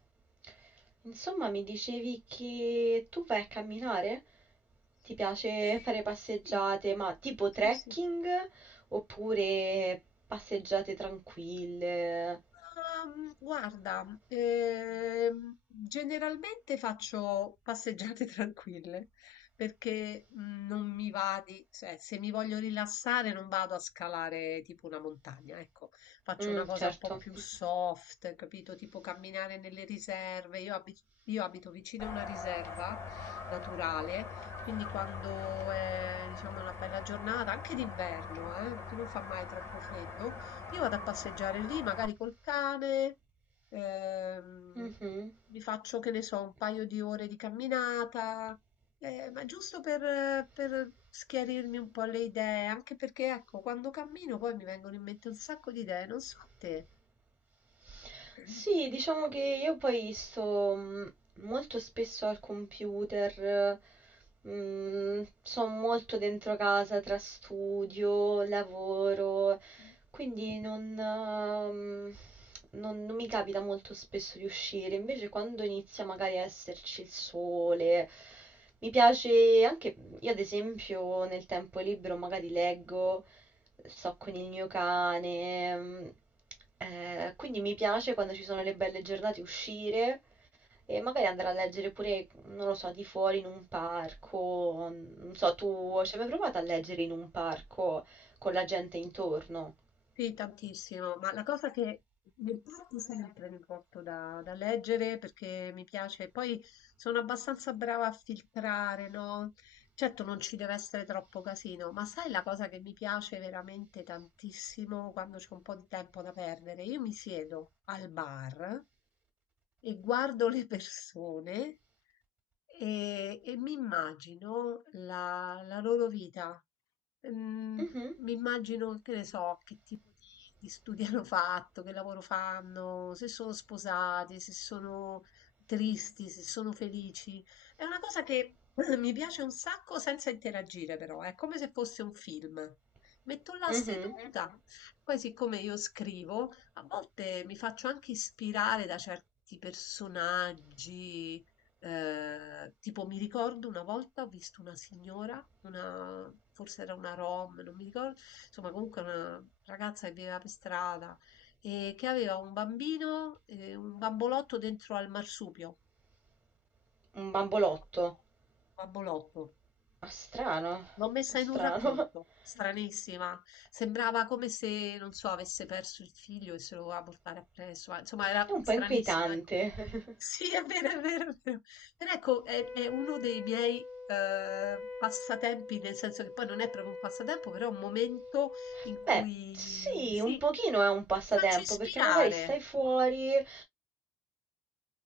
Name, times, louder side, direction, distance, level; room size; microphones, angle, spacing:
voice 1, 1.0-4.2 5.0-10.0 10.3-12.4 26.4-27.2 44.7-45.3 57.8-61.1 61.4-63.8 64.4-83.4 83.8-86.1 86.8-90.2 90.9-99.7 127.8-128.1 143.7-144.1 167.1-168.1 170.0-171.0 171.6-172.0 178.5-180.1 189.1-189.2 189.5-193.6, right 3 dB, 20° right, 1.1 m, -33 dB
voice 2, 12.5-25.7 26.0-30.9 31.3-43.1 43.7-44.9 45.5-48.6 49.0-56.9 58.4-58.6 100.2-102.0 102.4-118.8 119.8-121.8 122.7-126.6 127.2-127.9 128.2-130.0 130.2-142.7 143.3-149.2 149.5-151.4 151.8-165.7 168.8-169.5 171.0-172.0 172.5-179.4 180.2-190.4 191.4-192.5, left 12 dB, 70° left, 0.4 m, -37 dB
sound 1, 32.0-42.1, left 5 dB, 45° left, 1.2 m, -43 dB
Wind instrument woodwind instrument, 182.5-189.2, left 3 dB, 15° left, 0.9 m, -43 dB
3.0 x 2.7 x 2.4 m
cardioid pair, 105°, 6 cm